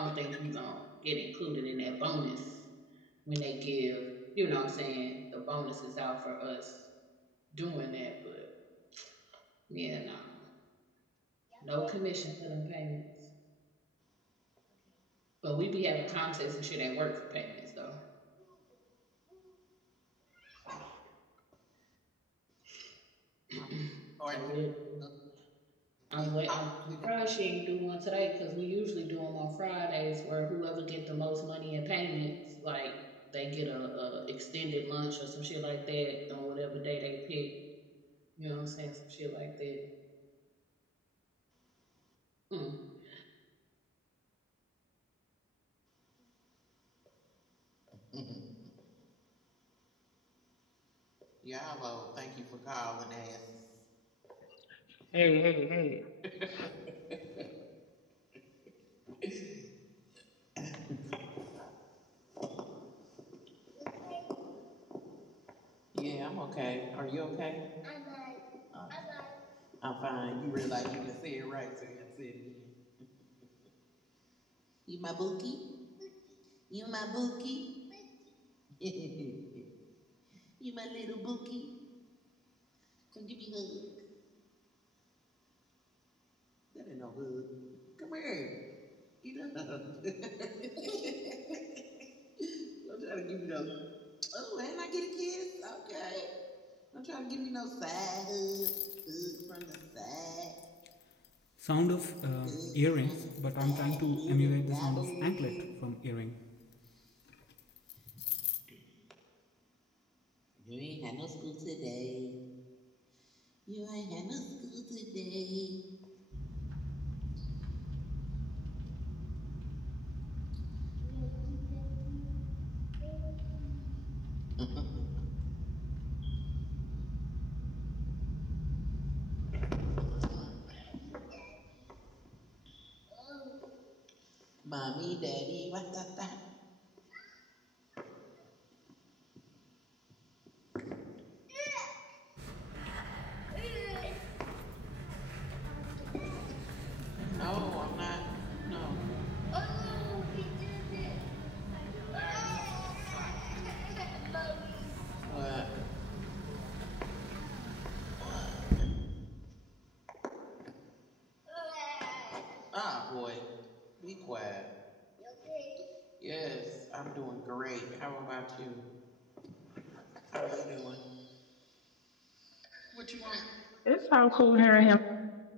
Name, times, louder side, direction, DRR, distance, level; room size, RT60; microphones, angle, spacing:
voice 1, 0.0-2.6 3.3-4.1 4.4-6.7 7.5-8.5 8.9-9.1 9.7-10.3 11.6-13.1 15.4-18.0 20.6-21.0 22.7-22.9 23.5-24.0 24.3-25.0 26.1-33.0 33.3-37.5 38.4-39.9 42.5-42.8 43.0-43.2, right 2 dB, 30° right, 2 dB, 1.8 m, -37 dB
voice 2, 11.5-11.9 18.4-18.5 19.3-19.5 20.3-20.9 23.5-23.7 24.2-24.5 25.0-25.1 26.2-26.6 26.9-27.1 48.1-48.4 51.4-53.6 54.2-54.3 56.2-57.5 59.1-59.7 60.1-60.2 60.6-61.7 62.3-63.4 63.7-64.3 64.8-65.0 65.9-68.4 68.7-69.4 69.7-72.7 74.9-75.6 76.0-76.4 76.7-78.3 78.8-79.6 80.3-81.7 83.1-83.8 86.7-87.5 88.0-88.5 89.2-92.1 92.4-93.9 94.3-96.3 96.9-98.7 99.1-100.6 102.4-105.7 106.9-107.0 108.7-108.9 110.6-112.4 113.2-113.4 113.7-115.8 117.4-117.5 120.5-120.6 121.0-122.3 123.0-124.9 126.2-126.4 129.4-132.1 132.7-133.7 134.2-136.4 137.1-137.4 137.9-138.1 138.4-138.5 138.8-138.9 140.7-141.0 141.5-142.2 143.5-144.2 145.3-145.4 146.0-148.2 148.7-149.0 149.5-151.5 151.9-155.7 157.0-157.1 157.8-157.9 158.2-159.2 160.6-160.7 161.5-163.5 164.0-164.7 165.2-168.8 169.6-171.9 172.2-173.7, equal, ahead, -2 dB, 3.5 m, -43 dB
voice 3, 55.1-56.1 173.9-175.0, left 5 dB, 70° left, 14 dB, 0.6 m, -24 dB
sound 1, 98.5-99.8 100.6-100.9 101.6-106.4 107.9-108.6, left 3 dB, 50° left, 1.0 m, -32 dB
sound 2, 116.3-130.5 130.8-131.2 131.6-131.7 132.0-132.1, equal, 70° right, 4.1 m, -38 dB
sound 3, 142.4-158.8, right 1 dB, 50° right, 2.6 m, -40 dB
25.0 x 18.0 x 6.4 m, 1.5 s
head